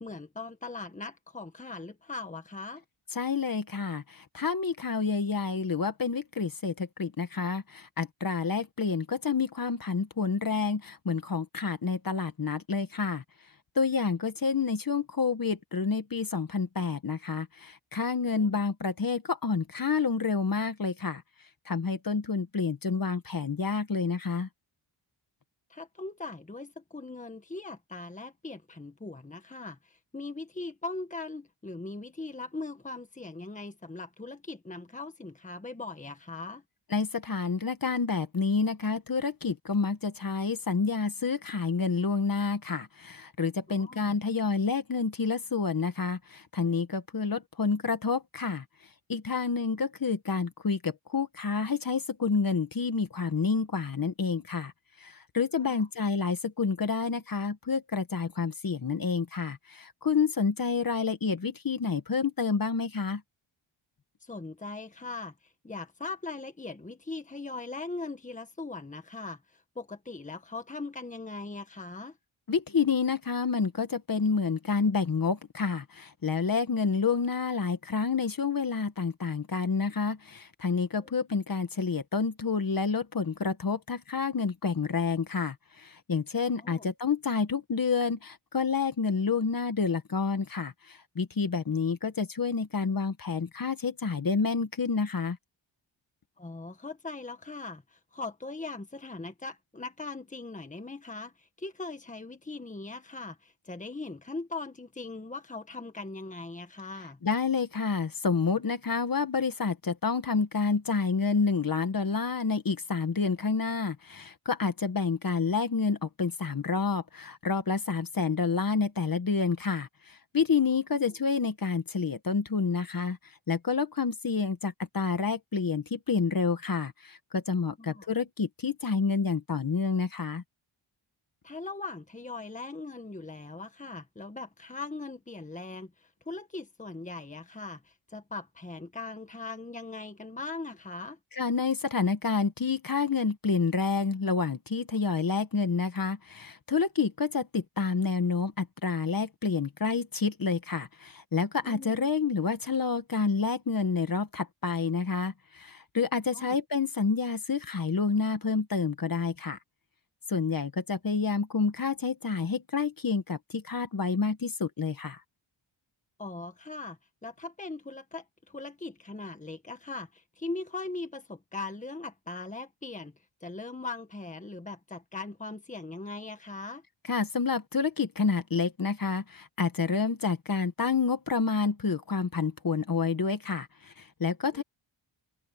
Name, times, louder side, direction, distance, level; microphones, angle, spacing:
voice 1, 0.0-2.8 18.3-18.6 25.7-36.6 43.7-44.2 55.6-55.9 64.2-65.3 65.6-72.2 81.0-81.1 86.5-86.8 96.4-107.2 127.8-128.1 131.4-141.2 151.6-152.1 156.3-156.6 166.2-173.1 173.4-176.8 184.5-184.6, left 3 dB, 15° left, 1.6 m, -40 dB
voice 2, 3.1-13.2 13.8-21.2 21.7-24.5 36.9-48.6 49.1-54.7 55.0-63.2 72.5-95.4 107.2-123.2 123.5-130.4 141.3-159.6 160.3-165.2 177.1-184.6, left 5 dB, 45° left, 1.8 m, -29 dB
wide cardioid pair, 175°, 50 cm